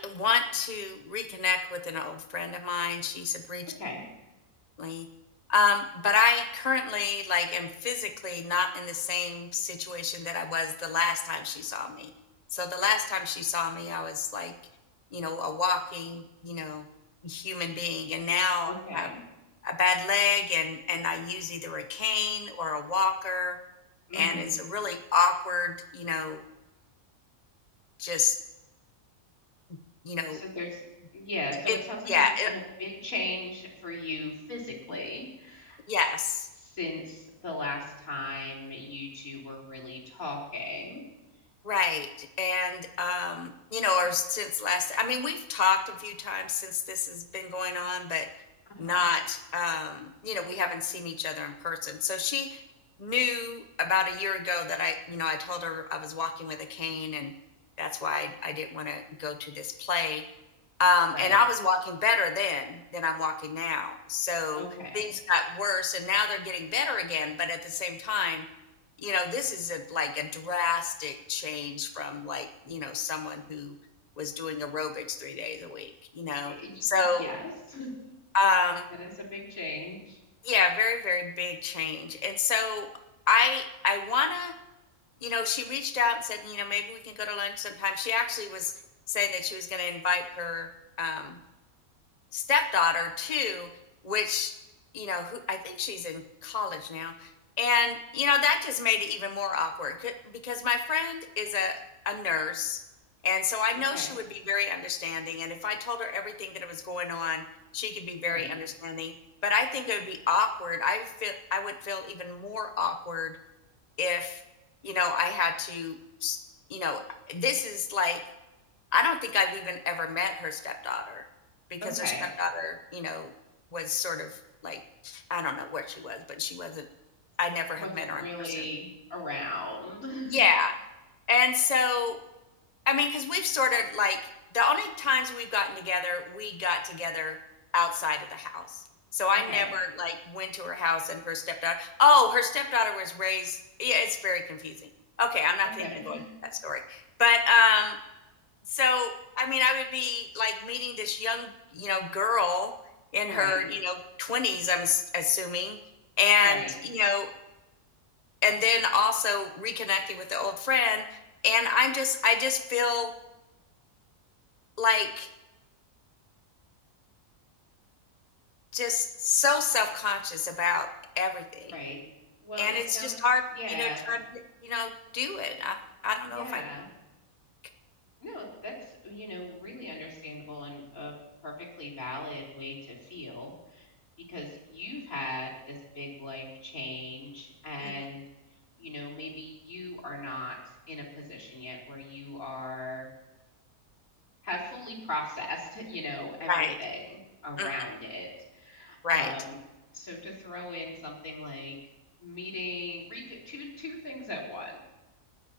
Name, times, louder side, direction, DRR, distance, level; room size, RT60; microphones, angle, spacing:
voice 1, 0.0-3.7 4.8-5.1 5.5-12.1 12.5-14.5 15.1-16.9 17.2-19.1 19.6-23.6 24.1-26.4 28.0-28.4 30.0-30.4 31.7-31.8 32.1-32.5 35.9-36.5 41.6-48.3 48.8-52.6 53.0-57.3 57.8-60.2 60.8-64.6 64.9-68.4 69.0-73.7 74.2-76.5 76.8-77.3 78.3-78.9 80.4-82.9 83.3-84.5 85.2-88.7 89.1-90.7 91.0-91.4 92.3-93.7 94.0-94.5 94.9-97.3 97.6-100.1 100.4-102.8 103.2-107.4 107.7-109.1 109.4-113.3 114.0-114.4 114.8-116.4 116.7-117.0 117.3-118.2 118.9-121.2 121.7-122.0 122.4-123.3 123.7-124.3 124.6-126.9 127.4-128.5 130.3-130.8 131.3-132.2 132.9-134.2 134.5-137.4 137.7-138.8 139.1-144.9 145.2-146.2 146.6-148.0 148.7-152.7 153.1-155.8 156.2-157.3 158.4-161.2 161.4-163.1 164.8-165.3 168.7-170.9 171.2-171.7 172.6-173.4 173.7-174.2 174.6-175.8 176.0-176.6 196.5-196.8 197.6-197.7 199.0-199.3, left 6 dB, 30° left, 6 dB, 0.9 m, -28 dB
voice 2, 18.7-19.2 24.1-24.5 30.3-30.8 31.1-35.8 36.6-41.0 48.8-49.0 61.1-61.4 64.5-65.1 76.5-78.0 78.9-80.2 103.9-104.1 108.2-108.5 121.8-122.3 127.8-130.4 139.3-139.7 145.6-146.3 153.3-153.6 156.4-156.8 171.7-172.0 172.4-173.2 173.5-174.0 176.2-176.9 178.2-181.2 181.4-183.9 184.3-188.2 188.8-193.1 194.4-199.6 199.9-201.8 202.2-204.8, left 2 dB, 70° left, -3 dB, 5.2 m, -38 dB
29.5 x 13.0 x 2.9 m, 1.0 s
omnidirectional pair, 1.5 m